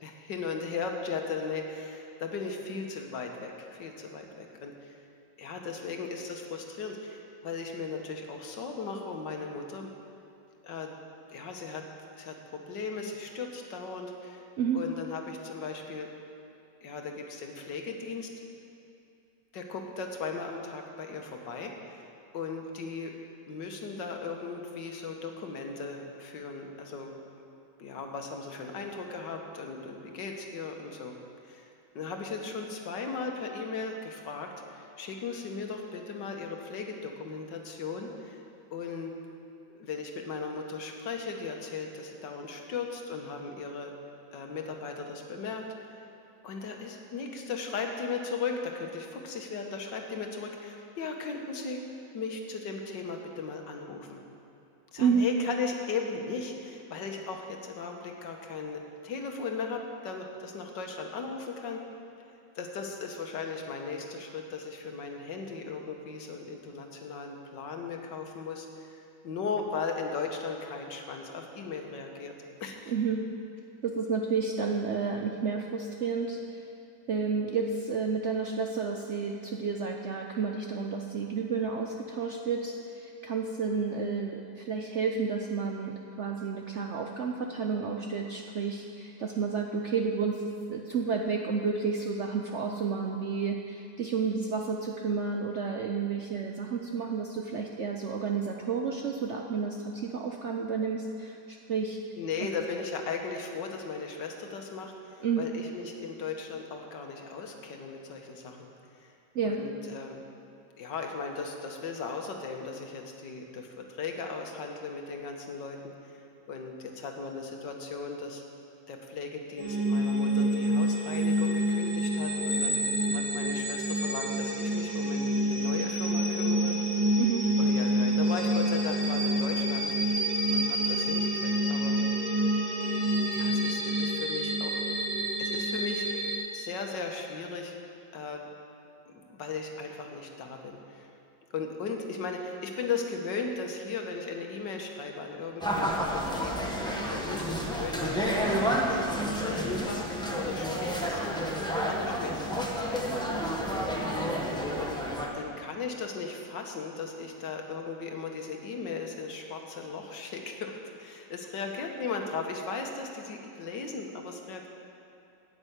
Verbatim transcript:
Hin und her chatte, ne, da bin ich viel zu weit weg, viel zu weit weg. Und ja, deswegen ist das frustrierend, weil ich mir natürlich auch Sorgen mache um meine Mutter. Äh, ja, sie hat sie hat Probleme, sie stürzt dauernd und Mhm. dann habe ich zum Beispiel ja, da gibt's den Pflegedienst, der guckt da zweimal am Tag bei ihr vorbei und die müssen da irgendwie so Dokumente führen. Also, ja, was haben sie für 'n Eindruck gehabt und und wie geht's ihr und so. Dann habe ich jetzt schon zweimal per E-Mail gefragt: „Schicken Sie mir doch bitte mal Ihre Pflegedokumentation.“ Und wenn ich mit meiner Mutter spreche, die erzählt, dass sie dauernd stürzt und haben ihre, äh, Mitarbeiter das bemerkt. Und da ist nix, da schreibt die mir zurück, da könnte ich fuchsig werden, da schreibt die mir zurück: „Ja, könnten Sie mich zu dem Thema bitte mal anrufen?“ Sage: „Ne, Mhm. kann ich eben nicht, weil ich auch jetzt im Augenblick gar kein Telefon mehr habe, damit das nach Deutschland anrufen kann.“ Das das ist wahrscheinlich mein nächster Schritt, dass ich für mein Handy irgendwie so 'n internationalen Plan mir kaufen muss, nur weil in Deutschland kein Schwanz auf E-Mail reagiert. Mhm. Das ist natürlich dann, äh, noch mehr frustrierend. Ähm, jetzt, äh, mit deiner Schwester, dass sie zu dir sagt: „Ja, kümmere dich darum, dass die Glühbirne ausgetauscht wird.“ Kann's denn, äh, vielleicht helfen, dass man quasi 'ne klare Aufgabenverteilung aufstellt? Sprich, dass man sagt: „Okay, du wohnst zu weit weg, um wirklich so Sachen vor Ort zu machen, wie dich um das Wasser zu kümmern oder irgendwelche Sachen zu machen“, dass du vielleicht eher so organisatorisches oder administrative Aufgaben übernimmst. Sprich, dass Ne, da bin ich ja eigentlich froh, dass meine Schwester das macht, weil ich Mhm. mich in Deutschland auch gar nicht auskenne mit solchen Sachen. Ja. Und, ähm, ja, ich meine, das das will sie außerdem, dass ich jetzt die die Verträge aushandle mit den ganzen Leuten. Und jetzt hatten wir 'ne Situation, dass der Pflegedienst meiner Mutter die Hausreinigung gekündigt hat und dann hat meine Schwester verlangt, dass ich mich um 'n 'ne neue Firma kümmere. Ui, Mhm. ui, ui, da war ich Gott sei Dank grad in Deutschland und habe das hingekriegt, aber ja, es ist es ist für mich auch es ist für mich sehr, sehr schwierig, äh, weil ich einfach nicht da bin. Und und ich meine, ich bin das gewöhnt, dass hier, wenn ich eine E-Mail schreibe an irgendwen, die dann bin ich das gewöhnt, dass die dann antworten. Und dann kann ich das nicht fassen, dass ich da irgendwie immer diese E-Mails ins schwarze Loch schicke und es reagiert niemand drauf. Ich weiß, dass die die lesen, aber es reag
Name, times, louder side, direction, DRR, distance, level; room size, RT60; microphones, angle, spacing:
voice 1, 0.0-5.0 5.4-9.9 10.6-11.0 11.3-11.9 12.1-14.4 14.7-16.1 16.8-18.3 19.5-23.1 23.5-27.1 27.8-31.1 31.4-38.4 38.7-39.1 39.7-43.9 44.3-45.6 46.4-51.8 52.1-54.2 54.9-61.8 62.6-72.3 72.6-72.9 102.2-108.7 109.0-109.1 109.4-110.2 110.8-116.2 116.5-118.4 118.9-126.7 127.6-130.0 130.5-132.0 133.3-136.1 136.5-137.8 138.1-138.5 139.1-141.1 141.5-148.6 149.2-151.5 151.9-153.7 154.8-155.0 155.3-164.7, left 5 dB, 75° left, 3 dB, 1.8 m, -37 dB
voice 2, 72.9-73.2 73.8-76.6 77.1-90.4 90.7-102.0 105.2-105.5 109.3-109.6 127.2-127.5, right 5 dB, 60° right, 2 dB, 0.7 m, -31 dB
sound 1, 119.6-136.4, equal, 30° right, 3.4 m, -28 dB
sound 2, 145.6-155.3, equal, 5° left, 0.9 m, -30 dB
9.9 x 8.8 x 8.1 m, 2.7 s
omnidirectional pair, 1.9 m